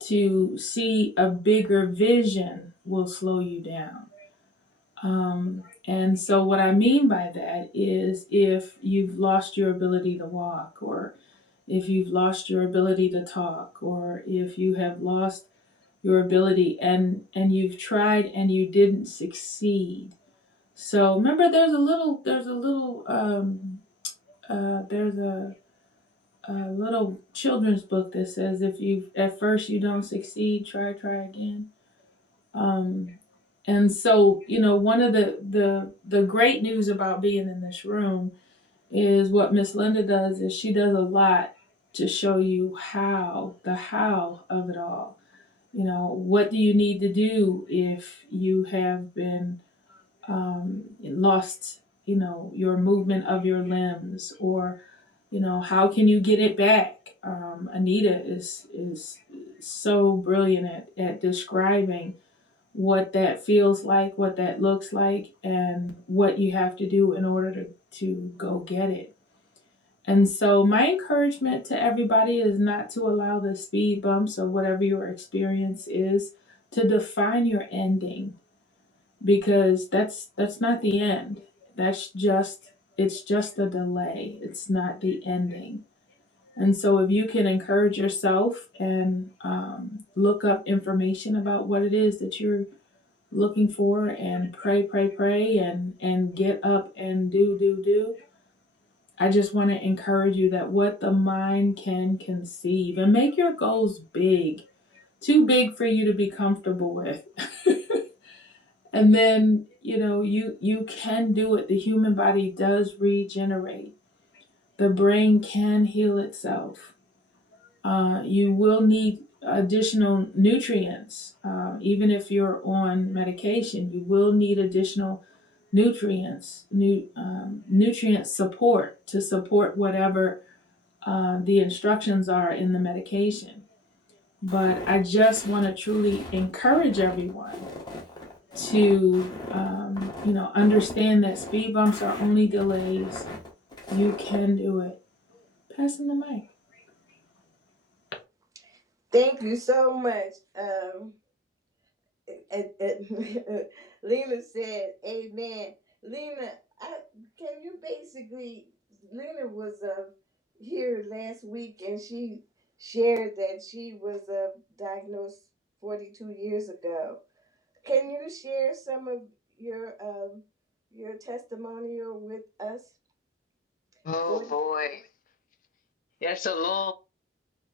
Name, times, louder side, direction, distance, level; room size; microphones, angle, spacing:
voice 1, 0.0-4.0 5.0-11.1 11.7-15.4 16.0-20.1 20.8-23.8 24.5-25.5 26.4-31.7 32.5-33.1 33.7-38.3 38.9-41.5 41.9-45.1 45.7-49.6 50.3-51.7 52.1-54.8 55.3-56.9 57.2-62.1 62.7-69.1 70.1-76.2 76.7-78.3 79.2-81.4 81.8-82.5 83.0-85.8 86.6-89.9 90.2-92.6 93.3-98.1 99.2-104.6 105.2-108.4 108.9-113.9 114.8-116.9 117.8-125.2 125.7-130.3 131.0-133.5 134.4-137.7 138.5-143.2 143.9-144.9 145.8-146.4, left 1 dB, 85° left, 0.8 m, -24 dB
Walk footsteps, 134.5-144.4, left 1 dB, 25° left, 0.8 m, -37 dB
voice 2, 149.1-151.1 152.3-155.7 156.0-158.6 159.0-160.1 160.6-162.4 162.8-164.5 164.8-165.3 165.8-167.2 167.8-169.3 169.6-170.4 170.9-172.8 174.3-174.5, right 1 dB, 20° right, 0.6 m, -31 dB
voice 3, 174.0-175.1 176.2-176.9, left 4 dB, 50° left, 0.3 m, -28 dB
4.3 x 2.5 x 2.7 m
head